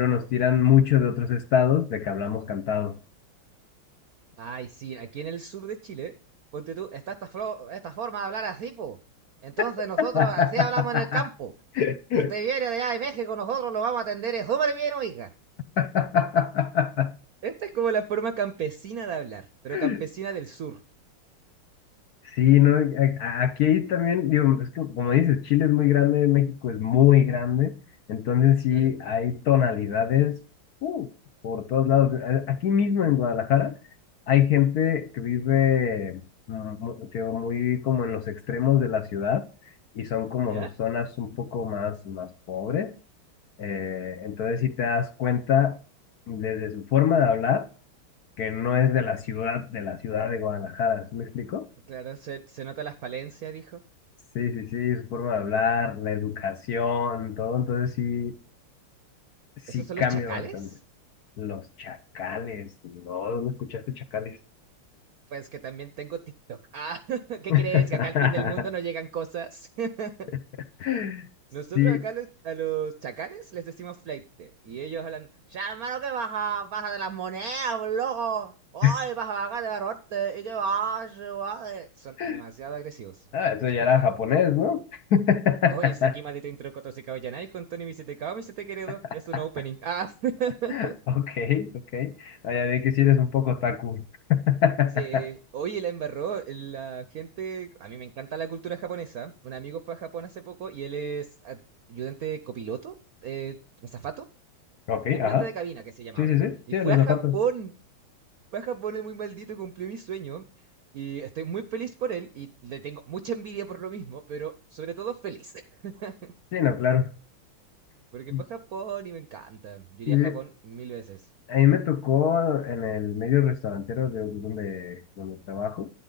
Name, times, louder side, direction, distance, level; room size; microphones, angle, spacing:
voice 1, 0.0-2.9 10.0-11.2 11.7-12.3 15.8-17.1 19.7-20.0 22.2-27.8 28.1-30.4 30.8-31.1 31.4-33.7 34.3-36.2 36.5-39.4 39.9-42.9 43.6-45.8 46.3-47.7 48.4-51.7 54.3-58.4 59.6-60.7 61.4-64.4 67.5-68.7 70.8-71.3 71.7-72.0 78.8-78.9 82.2-82.4 83.3-84.8 85.1-86.1 89.3-89.4 90.7-94.0 94.3-95.2 104.9-105.5 106.2-107.4 116.5-117.1 118.3-118.4 120.1-120.4 121.5-125.9, left 9 dB, 70° left, 0.9 m, -24 dB
voice 2, 4.4-6.1 6.5-9.0 9.4-11.5 12.1-15.3 17.4-20.8 28.7-28.8 40.5-40.7 51.9-53.8 59.7-60.8 65.3-66.2 66.5-70.3 71.5-83.2 85.7-90.9 95.0-101.6 101.9-102.9 103.2-103.6 103.9-104.3 105.1-106.4 106.8-107.7 108.5-110.4 110.9-115.5 115.8-116.3 118.1-121.2, right 7 dB, 65° right, 0.9 m, -33 dB
11.5 x 9.4 x 3.8 m
omnidirectional pair, 2.3 m